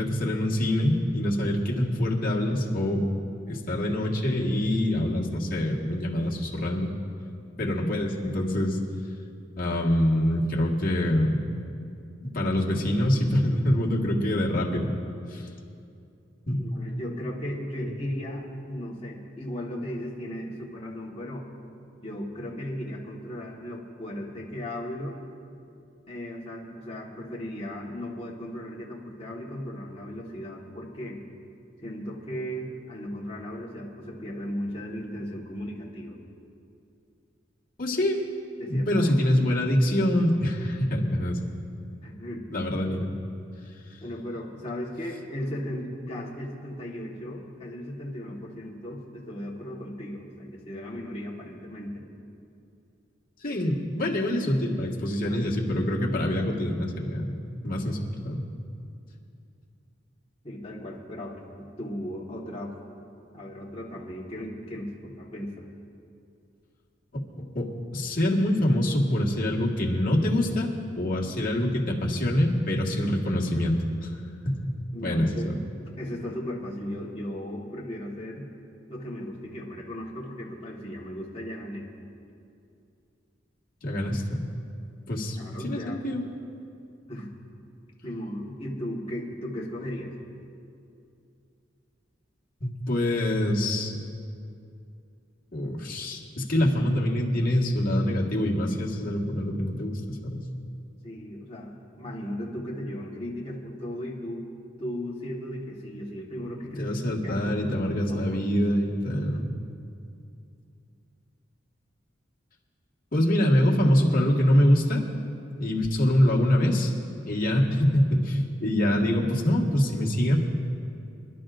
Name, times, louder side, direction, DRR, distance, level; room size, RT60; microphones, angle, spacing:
voice 1, 0.0-3.0 3.5-6.9 7.6-8.8 9.6-11.4 12.2-14.9 15.3-15.5 16.5-16.6 37.8-38.2 38.7-41.4 42.5-43.1 53.4-58.4 67.1-70.7 71.0-74.1 74.4-74.7 75.0-75.5 83.8-84.5 85.1-86.2 92.6-94.0 95.5-100.4 106.8-109.4 113.1-115.0 115.6-116.9 117.2-120.4, left 1 dB, 50° left, -3 dB, 1.7 m, -25 dB
voice 2, 16.6-21.5 22.0-25.2 26.1-31.2 31.8-36.2 38.6-39.1 42.0-42.5 44.0-52.0 60.4-62.7 63.3-65.7 74.9-75.5 76.0-78.5 78.9-81.9 85.4-86.0 87.1-87.3 88.0-90.1 101.0-104.4 104.8-106.9 107.2-108.4, equal, 30° left, -4 dB, 1.6 m, -36 dB
27.0 x 11.5 x 2.6 m, 2.6 s
head